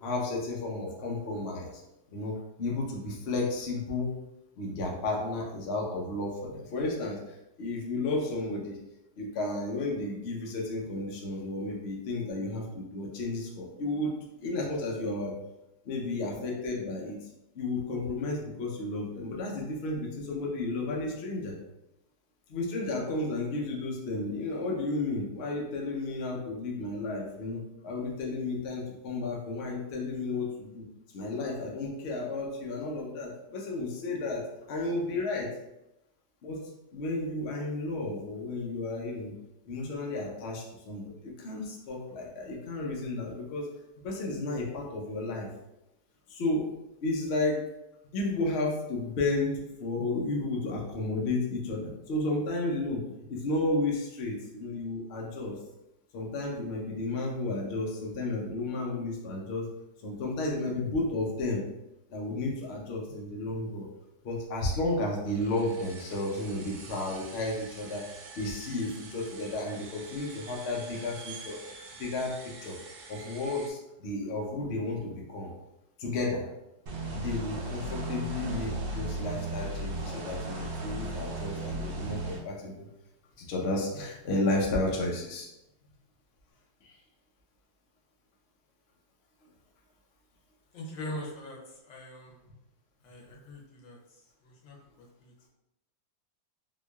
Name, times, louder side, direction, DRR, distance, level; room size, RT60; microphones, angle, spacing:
voice 1, 0.0-1.8 2.1-4.1 4.6-8.8 9.2-15.3 15.8-17.2 17.5-21.5 22.5-30.8 31.1-35.5 36.4-36.6 36.9-39.3 39.7-43.7 44.0-45.5 46.3-46.7 47.0-47.6 48.1-53.0 53.3-55.6 56.1-59.6 60.0-61.6 62.1-63.9 64.2-68.0 68.3-71.6 72.0-72.3 72.6-72.8 73.1-75.5 76.0-76.4 77.1-82.9 83.4-85.5 86.8-86.9, left 2 dB, 60° left, -1 dB, 0.7 m, -32 dB
sound 1, 65.3-73.7, right 4 dB, 80° right, 0.6 m, -47 dB
sound 2, 76.9-82.4, right 2 dB, 65° right, 1.1 m, -35 dB
voice 2, 90.7-92.4 93.0-95.5, left 1 dB, 85° left, -2 dB, 1.5 m, -43 dB
3.7 x 3.0 x 2.3 m, 0.91 s
omnidirectional pair, 1.9 m